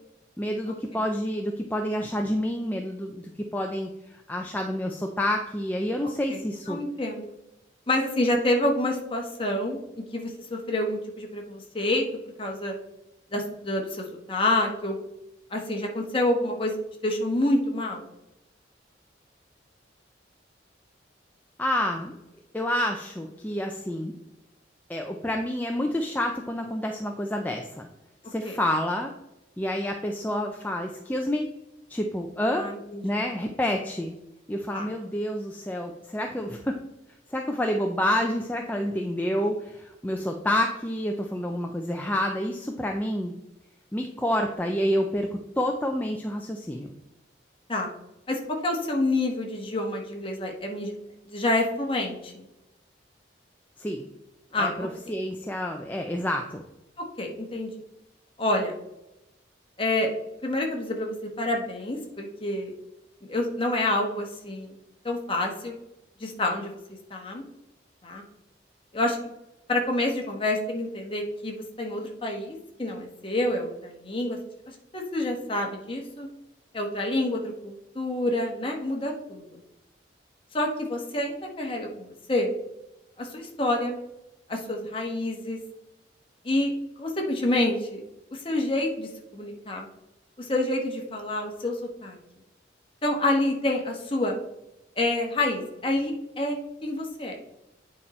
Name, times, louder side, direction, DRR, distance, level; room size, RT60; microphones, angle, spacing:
voice 1, 0.4-6.8 21.6-22.2 22.5-24.1 24.9-27.9 28.2-29.1 29.6-31.5 31.9-32.7 33.0-34.1 34.5-36.8 37.3-43.3 43.9-46.9 53.8-54.1 54.5-56.6, left 1 dB, 10° left, 2 dB, 0.4 m, -28 dB
voice 2, 6.0-7.3 7.9-9.8 10.1-12.0 12.4-12.7 13.3-15.0 15.5-16.7 17.0-18.1 28.4-28.6 32.5-33.2 34.7-34.9 47.7-47.9 48.3-50.9 51.3-52.4 54.5-54.7 57.2-57.7 58.4-58.7 59.8-60.1 60.4-62.7 63.3-64.8 65.0-65.8 66.2-66.7 67.1-67.4 68.0-68.2 68.9-69.3 69.7-74.4 74.9-76.3 76.7-79.5 80.5-82.5 83.2-84.0 84.5-85.6 86.4-88.0 88.3-89.9 90.4-92.2 93.0-94.4 95.0-96.6 96.8-97.4, left 1 dB, 30° left, 1 dB, 1.2 m, -28 dB
8.8 x 4.2 x 4.2 m, 0.90 s
head